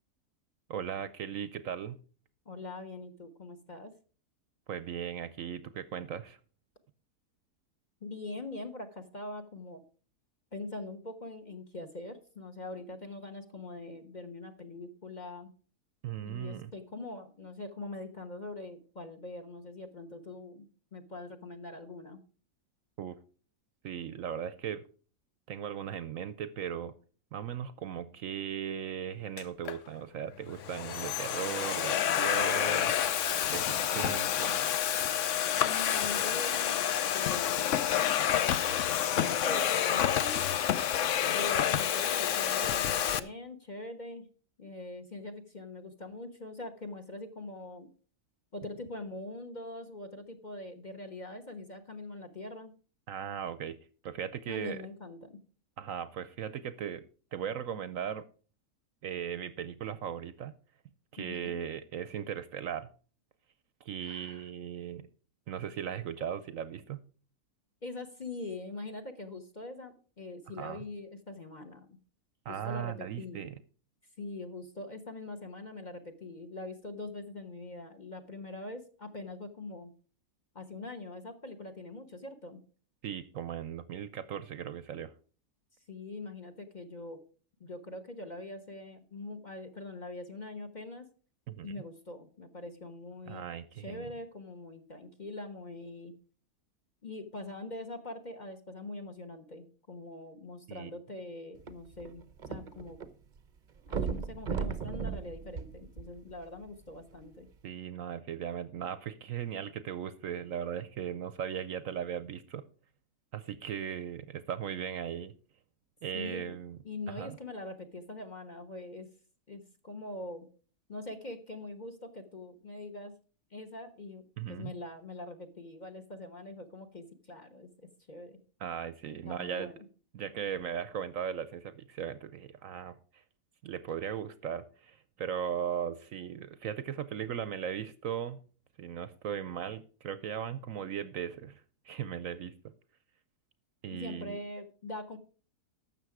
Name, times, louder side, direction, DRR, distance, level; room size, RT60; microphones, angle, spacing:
voice 1, 0.7-2.0 4.7-6.4 16.0-16.7 23.0-23.2 23.8-24.8 25.5-26.9 27.3-32.9 33.5-34.6 53.1-53.8 54.0-54.8 55.8-57.0 57.3-58.2 59.0-60.5 61.1-62.9 63.8-65.1 65.5-67.0 70.6-70.8 72.5-73.5 83.0-85.1 91.5-91.7 93.3-94.1 100.7-100.9 107.6-112.7 113.3-115.3 116.0-116.8 117.1-117.4 124.4-124.7 128.6-129.7 130.1-133.2 133.6-138.4 138.8-142.5 143.8-144.4, right 9 dB, 65° right, 14 dB, 0.9 m, -37 dB
voice 2, 2.4-3.9 8.0-9.8 10.5-15.5 16.2-22.2 35.5-37.9 38.5-40.4 41.3-44.2 44.6-47.9 48.5-52.7 54.5-55.4 61.2-61.6 64.0-64.5 67.8-71.9 72.5-73.4 74.2-79.9 80.5-82.6 85.9-87.2 87.6-91.1 91.6-93.5 93.8-96.1 97.0-103.0 103.9-107.5 116.1-116.5 116.8-119.1 119.5-120.5 120.9-123.1 123.5-127.7 128.1-128.4 129.2-129.9 143.9-145.2, left 2 dB, 35° left, 6 dB, 1.0 m, -43 dB
Domestic sounds home sounds, 29.4-29.8 30.5-43.2, left 10 dB, 60° left, 0.9 m, -29 dB
sound 1, 101.6-103.1 103.4-103.5 103.9-106.4 107.1-107.2, right 6 dB, 45° right, 0.7 m, -36 dB
12.5 x 7.4 x 4.8 m, 0.39 s
omnidirectional pair, 1.7 m